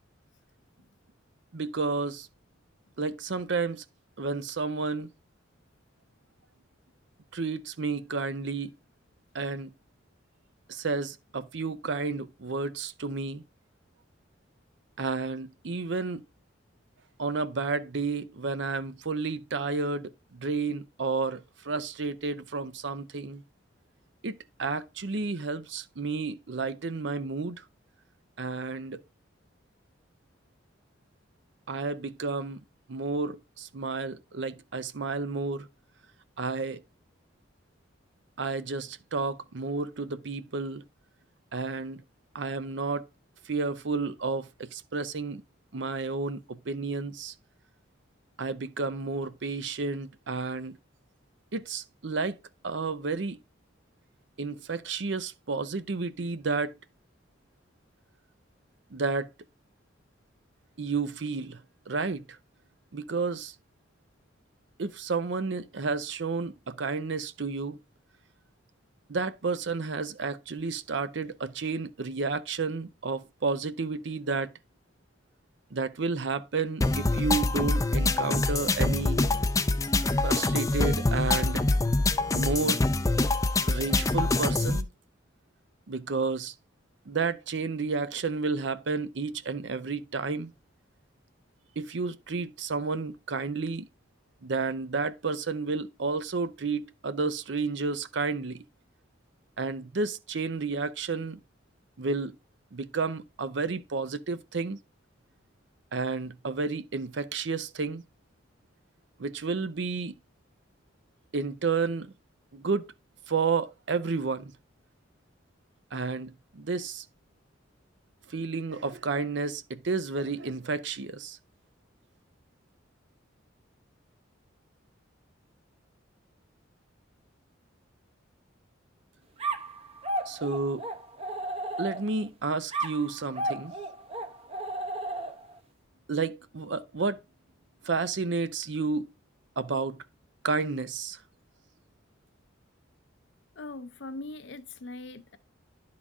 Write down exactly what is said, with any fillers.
because like sometimes when someone treats me kindly and says a few kind words to me, and even on a bad day when I'm fully tired, drained, or frustrated from something, it actually helps me lighten my mood, and I become more smile, like I smile more. I I just talk more to the people, and I am not fearful of expressing my own opinions. I become more patient, and it's like a very infectious positivity that that you feel, right? Because if someone has shown a kindness to you, that person has actually started a chain reaction of positivity that that will happen if you don't encounter any frustrated and more rageful person, because that chain reaction will happen each and every time. If you treat someone kindly, then that person will also treat other strangers kindly, and this chain reaction will become a very positive thing and a very infectious thing, which will be in turn good for everyone. And this feeling of kindness, it is very infectious. So let me ask you something, like wh- what fascinates you about kindness? Oh, for me, it's like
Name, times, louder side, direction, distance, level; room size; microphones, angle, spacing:
voice 1, 1.5-2.3 3.0-3.8 4.2-5.1 7.3-8.7 9.3-9.7 10.7-13.4 15.0-16.2 17.2-23.4 24.2-27.6 28.4-29.0 31.7-32.6 32.9-35.7 36.4-36.8 38.4-40.8 41.5-42.0 42.3-43.1 43.4-45.4 45.7-47.3 48.4-50.8 51.5-52.4 52.6-53.4 54.4-56.7 58.9-59.3 60.8-61.6 61.9-62.4 62.9-63.5 64.8-67.8 69.1-74.5 75.7-79.3 80.2-81.6 82.3-82.8 83.7-84.9 85.9-86.5 87.1-90.5 91.8-93.8 94.4-98.6 99.6-101.4 102.0-102.3 102.7-104.8 105.9-108.0 109.2-110.1 111.3-112.1 112.5-112.9 113.3-114.5 115.9-117.1 118.3-121.4 130.3-130.8 131.8-133.7 136.1-137.2 137.8-139.1 139.6-140.0 140.4-141.2, right 4 dB, 65° right, 0.6 m, -31 dB
sound 1, 76.8-84.8, left 2 dB, 15° left, 0.4 m, -25 dB
sound 2, 129.4-132.3 132.7-135.6, right 2 dB, 30° right, 0.7 m, -34 dB
voice 2, 143.6-145.4, left 2 dB, 60° left, 0.6 m, -41 dB
11.0 x 3.9 x 3.6 m
head